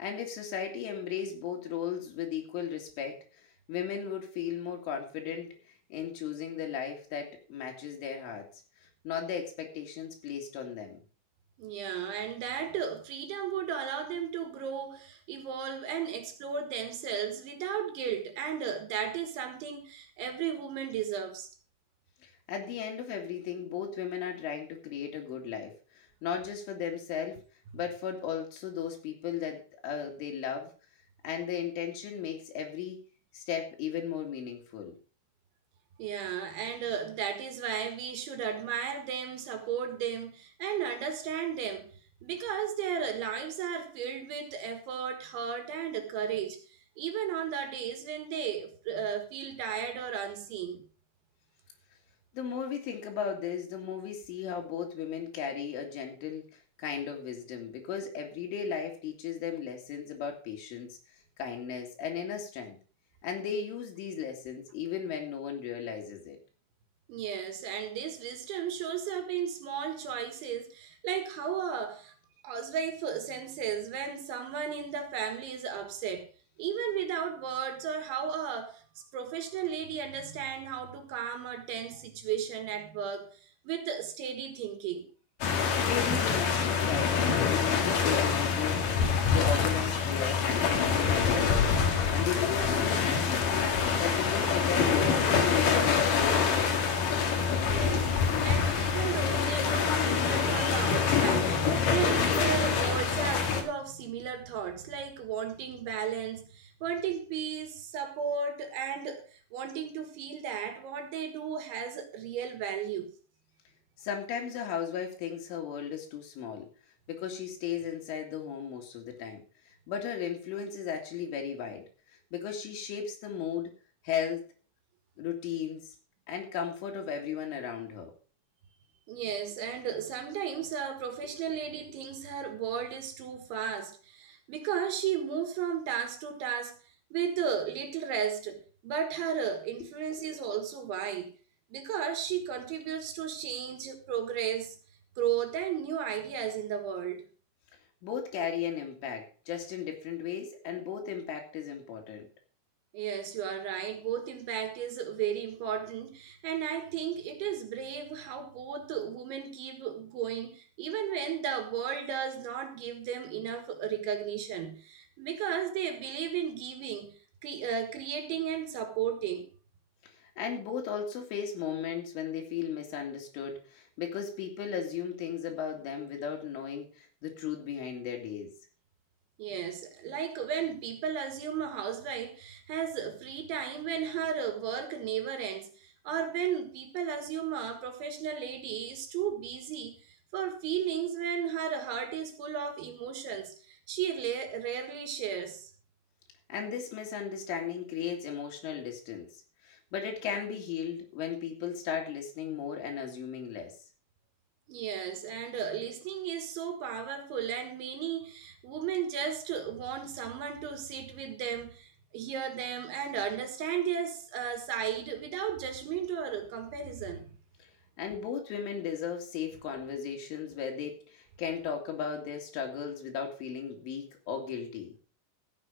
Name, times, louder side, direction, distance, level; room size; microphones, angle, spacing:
voice 1, 0.0-3.2 3.7-5.5 5.9-8.5 9.0-11.0 22.2-27.4 27.7-30.7 31.2-33.0 33.3-34.9 52.3-56.4 56.8-61.0 61.4-62.8 63.2-66.4 85.8-88.9 89.3-93.6 94.0-97.0 114.0-116.7 117.1-119.4 119.9-121.8 122.3-123.7 124.0-124.5 125.2-126.0 126.3-128.1 148.0-152.3 170.2-178.5 196.5-199.3 199.6-203.7 218.0-224.9, left 8 dB, 80° left, 4.8 m, -36 dB
voice 2, 11.6-21.5 36.0-41.9 42.2-46.6 47.0-50.8 67.1-72.1 72.4-76.3 76.6-78.8 79.1-85.1 97.7-113.1 129.1-136.8 137.1-141.3 141.7-144.8 145.2-147.2 152.9-167.2 167.4-169.5 179.4-195.7 204.7-217.3, right 8 dB, 75° right, 3.9 m, -34 dB
sound 1, 85.4-103.6, left 6 dB, 55° left, 2.7 m, -26 dB
14.5 x 7.1 x 5.1 m
omnidirectional pair, 5.5 m